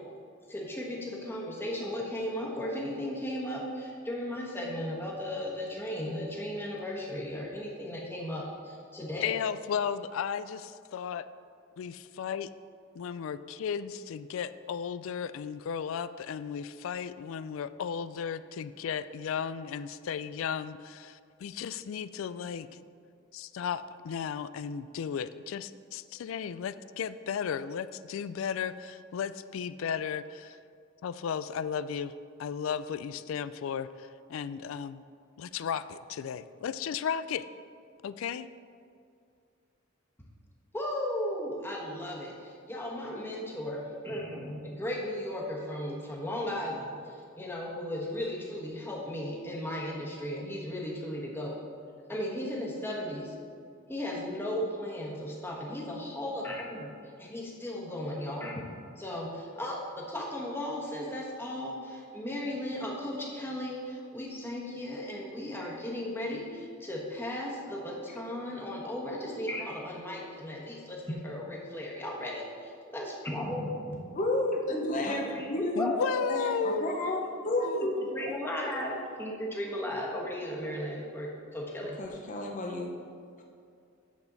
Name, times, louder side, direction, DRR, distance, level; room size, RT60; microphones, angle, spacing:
voice 1, 0.5-9.3 40.7-51.6 52.1-53.3 53.9-58.6 59.0-74.0 74.7-75.5 75.8-77.0 77.2-77.3 78.0-82.0, left 1 dB, 10° left, -3 dB, 1.2 m, -36 dB
voice 2, 9.2-11.3 11.8-12.5 12.9-22.8 23.3-30.6 31.0-32.1 32.4-35.0 35.4-37.4 38.0-38.5 75.8-76.9 77.6-77.9, left 7 dB, 75° left, 15 dB, 0.3 m, -35 dB
voice 3, 74.2-75.8 76.3-78.0 82.0-82.9, left 1 dB, 40° left, 1 dB, 0.7 m, -31 dB
8.5 x 7.0 x 3.9 m, 2.3 s
head